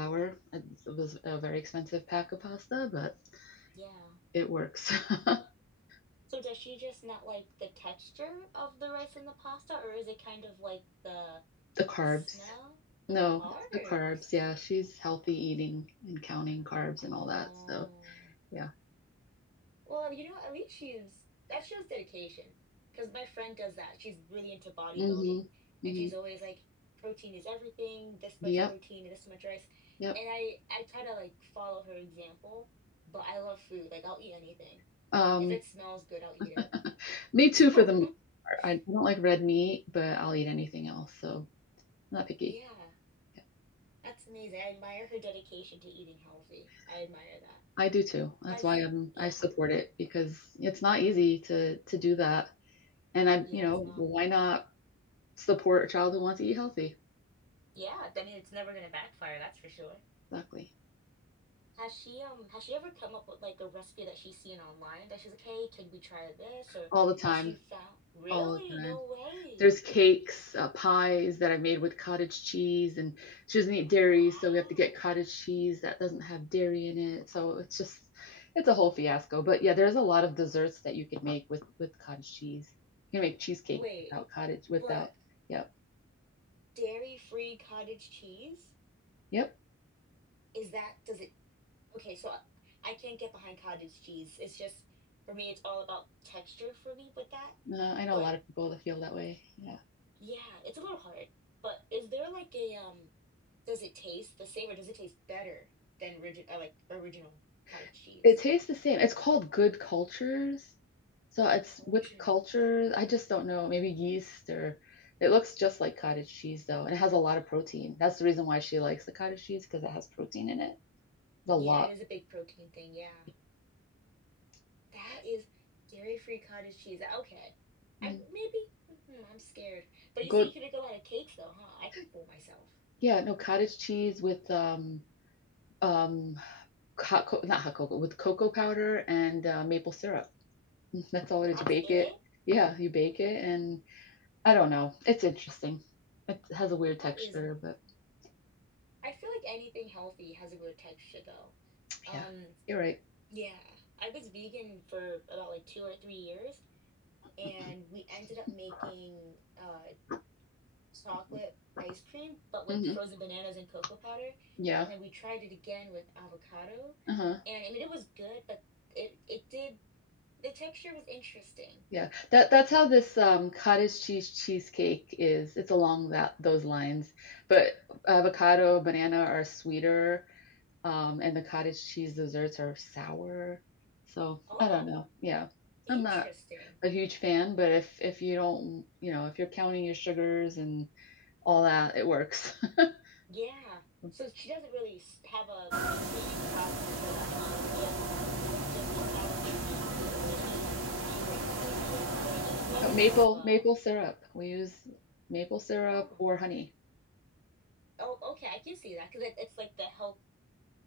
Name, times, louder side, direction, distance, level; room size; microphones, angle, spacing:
voice 1, 0.0-3.6 4.3-5.5 11.8-12.5 13.1-13.4 13.9-18.2 18.5-18.7 25.0-25.5 25.8-26.1 28.4-28.7 30.0-30.1 35.1-35.6 36.6-38.0 38.5-41.4 42.1-42.6 46.7-46.8 47.8-52.5 53.1-54.7 55.4-57.0 60.3-60.7 66.9-67.5 68.3-69.0 69.6-82.7 83.1-83.8 84.1-85.1 85.5-85.7 89.3-89.5 97.7-99.8 107.7-107.9 108.2-110.7 111.3-120.7 121.5-121.9 125.0-125.2 128.0-128.2 130.3-130.5 133.0-135.0 135.8-136.6 137.0-140.3 140.9-142.1 142.5-144.1 144.4-145.8 146.3-147.7 151.9-152.2 152.7-153.0 157.6-157.7 158.8-158.9 162.7-163.0 164.6-164.9 167.1-167.4 171.9-180.2 180.8-183.6 184.2-185.5 185.9-186.2 186.8-191.1 191.5-193.2 194.0-194.1 202.8-204.9 205.3-206.7, left 5 dB, 50° left, 0.4 m, -29 dB
voice 2, 3.7-4.2 6.3-11.4 12.3-12.8 13.2-14.3 17.0-18.3 19.9-21.2 21.5-22.5 22.9-25.4 25.8-26.5 27.0-32.6 33.1-34.8 35.5-36.7 37.7-38.1 38.6-38.7 42.5-42.9 44.0-47.6 48.5-48.7 49.1-49.5 53.4-54.0 57.7-60.0 61.7-66.9 67.2-69.7 74.1-74.9 83.7-84.2 84.8-85.1 86.7-88.7 90.5-91.3 91.9-94.8 95.3-97.5 98.1-98.3 100.2-101.3 101.6-103.1 103.7-105.7 106.0-107.4 107.7-108.3 111.4-112.3 121.6-123.3 124.9-125.4 125.9-127.5 128.0-132.7 141.5-142.2 147.0-147.9 149.0-151.5 152.1-152.5 153.3-156.6 157.4-159.9 160.9-161.5 161.8-166.9 167.4-168.6 168.9-169.8 170.4-171.8 184.5-185.0 185.9-186.8 193.3-193.8 194.1-198.0 198.7-200.7 201.1-203.6 205.9-206.2 208.0-210.1, right 1 dB, 35° right, 1.1 m, -44 dB
sound 1, 195.7-203.2, right 1 dB, 75° right, 1.0 m, -35 dB
3.4 x 2.1 x 3.1 m
head